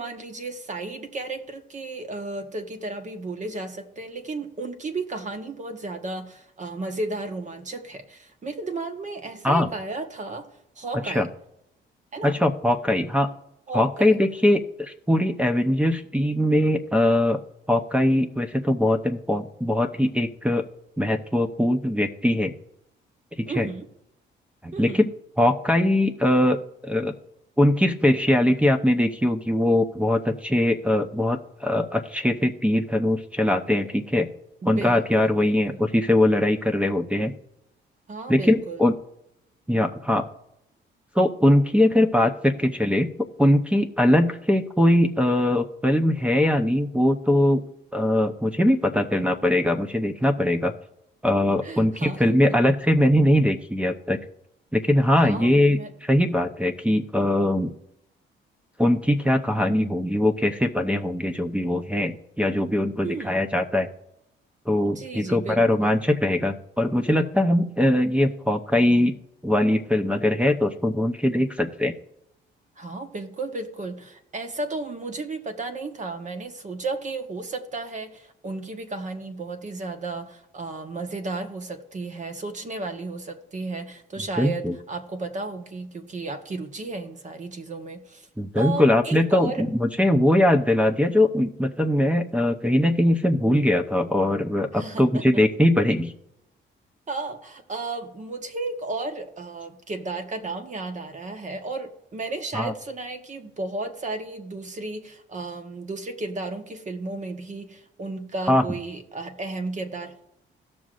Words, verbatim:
मान लीजिए side character के अ, की तरह भी बोले जा सकते हैं, लेकिन उनकी भी कहानी बहुत ज्यादा अ, मजेदार रोमांचक है। मेरे दिमाग में ऐसे एक हाँ। आया था, अच्छा। हॉकाई, है ना? अच्छा, हॉकाई, हाँ। Hawkeye, Hawkeye. देखिए, इस पूरी एवेंजर्स टीम में आ, हॉकाई वैसे तो बहुत इम्पो- बहुत ही एक महत्वपूर्ण व्यक्ति है। ठीक है। हम्म। हम्म। लेकिन हॉकाई अ, अ, उनकी स्पेशलिटी आपने देखी होगी, वो बहुत अच्छे अ, बहुत अ, अच्छे से तीर धनुष चलाते हैं। ठीक है। उनका बिल्कुल। हथियार वही है, उसी से वो लड़ाई कर रहे होते हैं। हाँ, लेकिन बिल्कुल। उन या हाँ, तो उनकी अगर बात करके चले तो उनकी अलग से कोई आ, फिल्म है या नहीं, वो तो आ, मुझे भी पता करना पड़ेगा, मुझे देखना पड़ेगा। आ, उनकी हाँ, हाँ। फिल्में अलग से मैंने नहीं देखी है अब तक। लेकिन हाँ, ये हाँ, मैं सही बात है कि आ, उनकी क्या कहानी होगी, वो कैसे बने होंगे जो भी वो हैं, या जो भी उनको हम्म। दिखाया जाता है। तो जी, ये जी, तो बड़ा बिल्कुल। रोमांचक रहेगा। और मुझे लगता है हम अ, ये हॉकाई वाली फिल्म अगर है तो उसको ढूंढ के देख सकते हैं। हाँ, बिल्कुल, बिल्कुल। ऐसा तो मुझे भी पता नहीं था। मैंने सोचा कि हो सकता है उनकी भी कहानी बहुत ही ज्यादा अ, मजेदार हो सकती है, सोचने वाली हो सकती है। तो शायद बिल्कुल। आपको पता होगी, क्योंकि आपकी रुचि है इन सारी चीजों में। बिल्कुल, अ, आपने एक तो और। मुझे वो याद दिला दिया जो मतलब मैं अ, कहीं ना कहीं से भूल गया था, और अब तो मुझे देखनी ही पड़ेगी। हाँ, अ, मुझे एक और अ, किरदार का नाम याद आ रहा है, और मैंने शायद हाँ। सुना है कि बहुत सारी दूसरी अम, दूसरे किरदारों की फिल्मों में भी उनका हाँ। कोई अ, अहम किरदार।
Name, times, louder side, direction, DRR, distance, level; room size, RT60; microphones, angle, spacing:
voice 1, 0.0-10.5 10.8-11.3 12.1-12.4 13.7-14.2 23.5-23.9 24.7-25.0 34.6-35.8 38.1-38.9 51.6-52.6 55.2-55.9 63.0-63.4 64.8-66.0 72.8-88.3 88.5-89.7 94.7-95.4 97.1-110.2, right 3 dB, 40° right, 6 dB, 1.2 m, -34 dB
voice 2, 12.2-13.3 13.7-17.4 17.7-20.7 21.0-22.5 23.3-23.7 24.6-25.1 25.4-26.6 26.8-27.1 27.6-34.3 34.7-37.3 38.3-38.9 39.7-40.3 41.1-43.1 43.4-47.6 47.9-50.7 51.2-54.2 54.7-57.7 58.8-63.9 64.7-69.1 69.4-71.9 84.4-84.8 88.4-96.1 102.5-102.7 108.5-108.6, left 1 dB, 5° right, 1 dB, 0.7 m, -21 dB
17.5 x 6.2 x 2.5 m, 0.80 s
cardioid pair, 90°, 20 cm